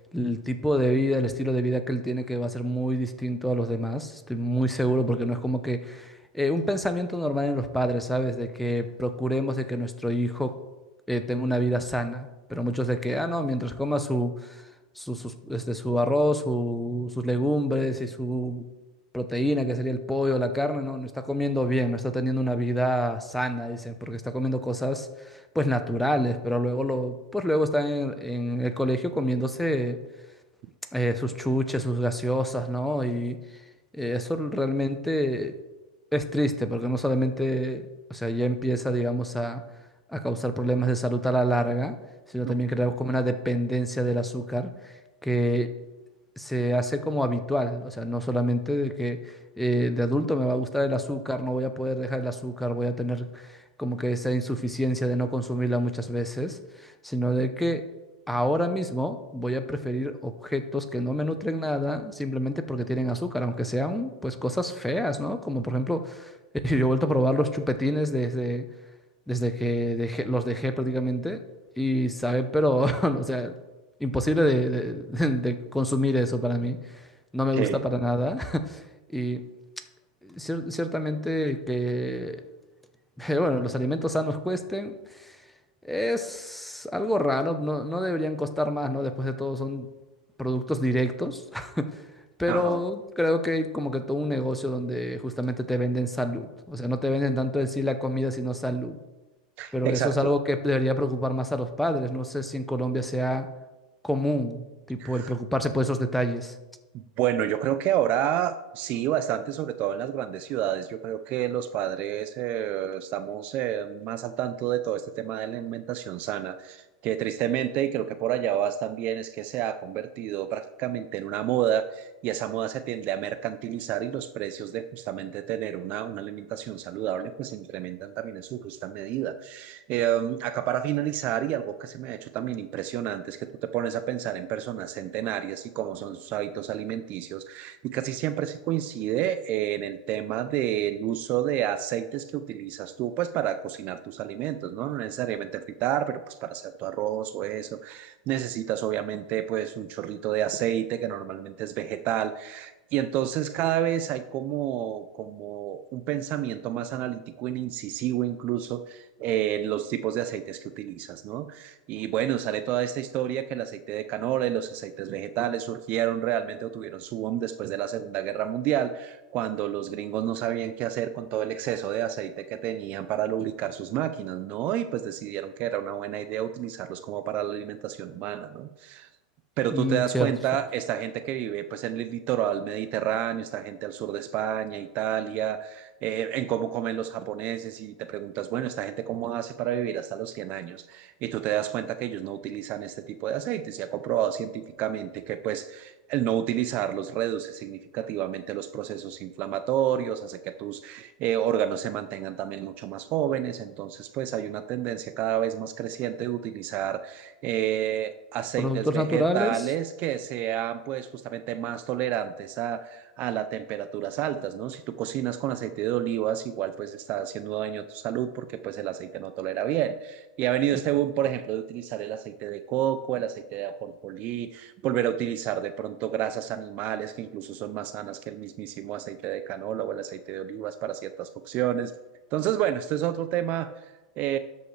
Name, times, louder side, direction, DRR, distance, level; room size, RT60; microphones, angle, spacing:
voice 1, 0.1-10.6 11.1-14.6 15.0-18.6 19.1-30.0 30.9-33.4 33.9-35.5 36.1-39.6 40.1-42.0 42.3-44.9 45.2-45.7 46.4-57.8 58.3-66.3 66.6-68.7 69.3-71.4 71.8-73.5 74.0-77.0 77.3-78.8 79.1-79.4 80.2-82.4 83.2-85.4 85.8-89.9 90.4-92.0 92.4-99.0 99.7-103.5 104.0-106.5 179.7-180.3 208.6-209.6 220.7-220.8, equal, ahead, 8 dB, 0.7 m, -27 dB
voice 2, 92.5-92.8 99.6-100.3 105.0-105.3 107.2-179.1 179.6-231.9 232.3-234.4, right 11 dB, 40° right, 11 dB, 0.4 m, -30 dB
12.5 x 5.4 x 3.2 m, 1.1 s
supercardioid pair, 125°, 4 cm